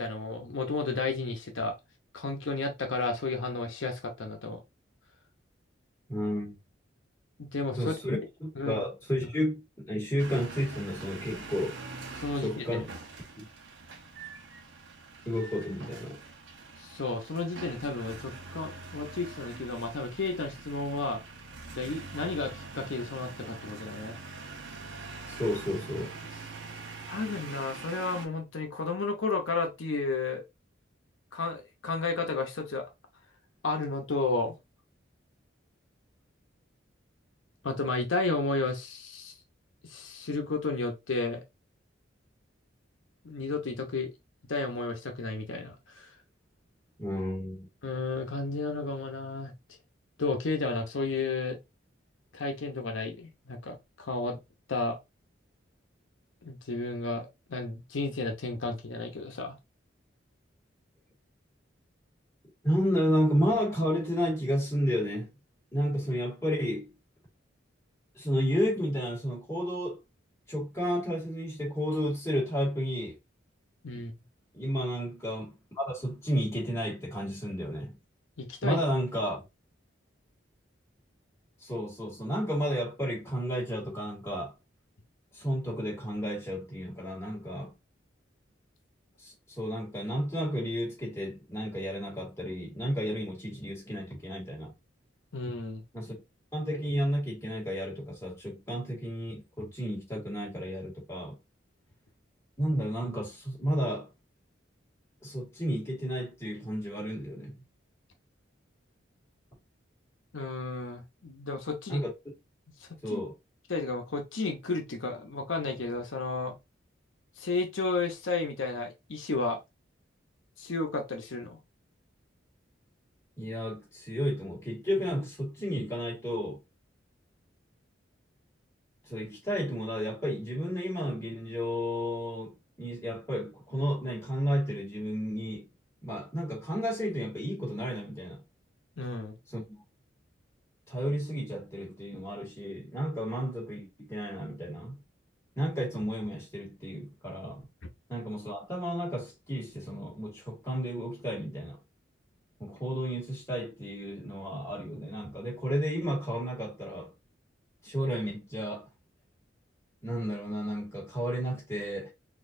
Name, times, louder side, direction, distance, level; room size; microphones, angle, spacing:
voice 1, 0.0-1.7 2.1-4.6 7.4-8.2 8.6-8.8 12.2-12.8 16.8-21.2 21.7-24.1 27.1-30.4 31.3-32.9 33.6-34.5 37.6-39.3 39.8-41.4 43.2-44.1 44.5-46.1 47.8-49.5 50.2-51.6 52.3-54.4 54.7-55.0 56.4-59.6 73.8-74.1 78.4-78.9 95.3-95.8 110.3-112.0 112.9-113.2 113.7-116.6 117.4-119.6 120.6-121.6 139.0-139.4, left 3 dB, 85° left, 0.8 m, -32 dB
voice 2, 6.1-6.6 7.8-11.8 12.4-12.9 13.4-13.5 15.3-16.2 25.3-26.2 47.0-47.7 62.6-65.3 65.7-66.9 68.2-70.0 70.5-73.1 73.9-74.0 74.5-78.0 78.6-79.4 81.6-84.5 85.3-87.7 89.2-94.7 95.9-96.2 96.5-101.4 102.6-104.1 105.2-107.6 111.9-112.1 113.0-113.3 123.4-126.6 129.1-135.6 136.0-138.4 139.5-139.8 140.9-145.0 145.6-147.6 148.1-151.8 152.6-157.1 157.8-158.9 160.0-162.1, equal, 15° left, 1.9 m, -32 dB
sound 1, 10.2-28.3, right 3 dB, 70° right, 1.0 m, -44 dB
4.1 x 2.9 x 2.6 m
head